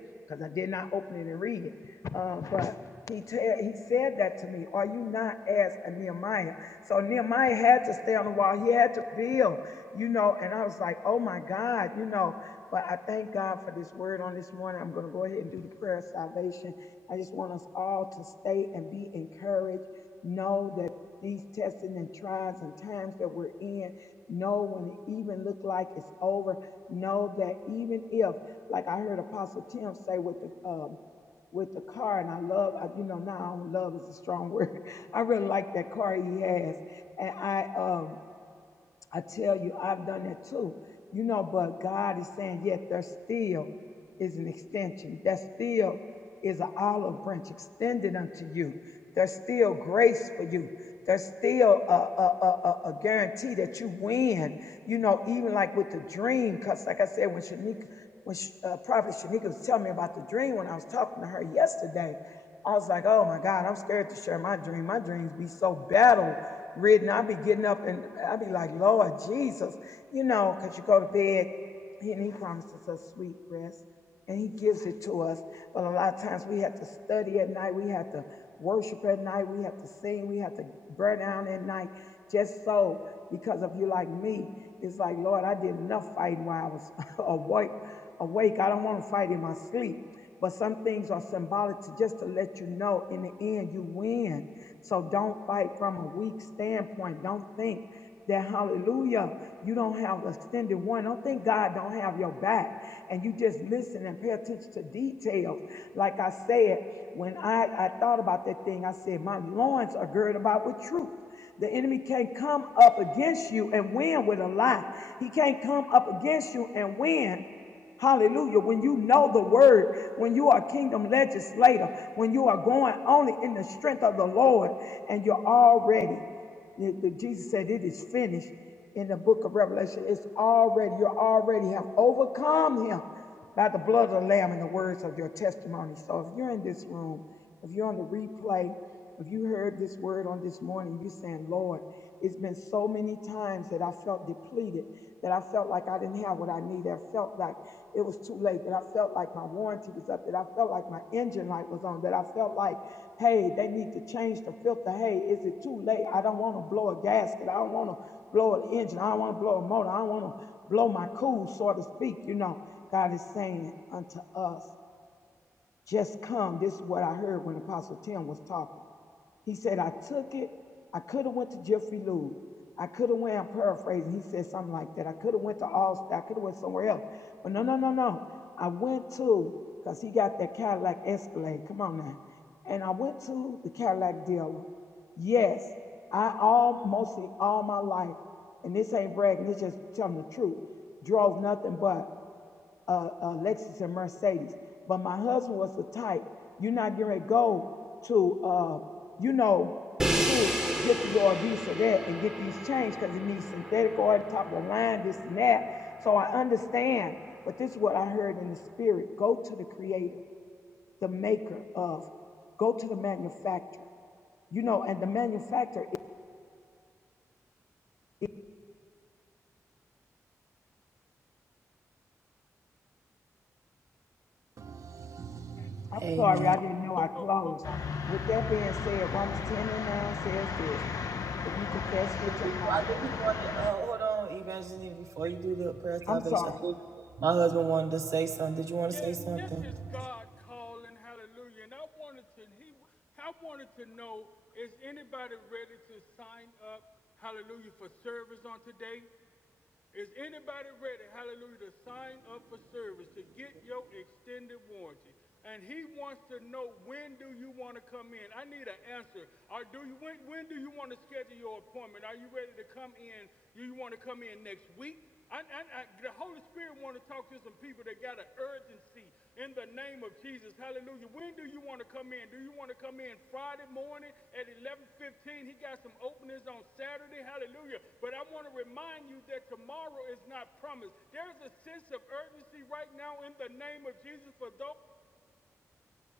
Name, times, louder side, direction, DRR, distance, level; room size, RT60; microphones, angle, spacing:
voice 1, 0.3-1.7 2.1-2.7 3.1-16.7 17.1-18.1 18.4-19.8 20.2-20.9 21.2-23.9 24.3-25.9 26.2-26.6 26.9-28.4 28.7-31.0 31.5-38.2 39.1-40.7 41.1-43.7 44.2-46.0 46.4-48.7 49.2-50.7 51.1-57.8 58.3-62.2 62.6-66.4 66.8-71.5 72.0-73.7 74.3-76.7 77.1-78.2 78.6-79.7 80.0-80.7 81.0-81.9 82.3-83.0 83.3-84.5 84.8-90.0 90.4-94.4 94.9-97.8 98.3-99.3 99.6-106.8 107.1-111.1 111.6-117.4 118.0-126.2 126.8-128.5 128.9-133.0 133.6-137.2 137.6-138.7 139.2-141.8 142.2-144.8 145.2-147.5 147.9-152.8 153.2-158.0 158.3-160.3 160.7-162.6 162.9-164.6 165.9-168.7 169.5-170.5 170.9-172.3 172.8-177.0 177.4-178.2 178.6-179.5 179.9-182.1 182.6-184.6 185.2-185.6 186.1-188.2 188.6-190.6 191.0-192.1 192.9-194.5 194.9-196.2 196.6-197.7 198.0-198.8 199.2-199.7 200.2-207.2 207.5-210.2 211.0-212.0 212.6-213.6 214.5-215.9 225.9-227.6 228.1-230.8 231.4-232.9 236.1-236.6, left 6 dB, 65° left, 11 dB, 1.1 m, -28 dB
Crash cymbal, 200.0-206.0, right 1 dB, 10° right, 3.9 m, -33 dB
voice 2, 224.6-226.6 232.4-236.4 236.6-236.7 237.2-240.1, right 5 dB, 65° right, 9 dB, 1.3 m, -32 dB
voice 3, 227.0-227.8 238.9-242.2 242.6-242.7 243.2-244.2 244.6-246.8 247.2-249.0 249.9-252.4 252.7-252.9 253.4-254.9 255.4-259.3 259.5-263.3 263.6-264.9 265.3-267.2 267.6-268.6 269.4-282.3 282.5-284.7, left 2 dB, 20° left, 13 dB, 0.6 m, -46 dB
sound 1, 227.6-233.7, left 6 dB, 85° left, 1.4 m, -35 dB
26.0 x 23.0 x 9.0 m, 2.3 s
wide cardioid pair, 165°, 6 cm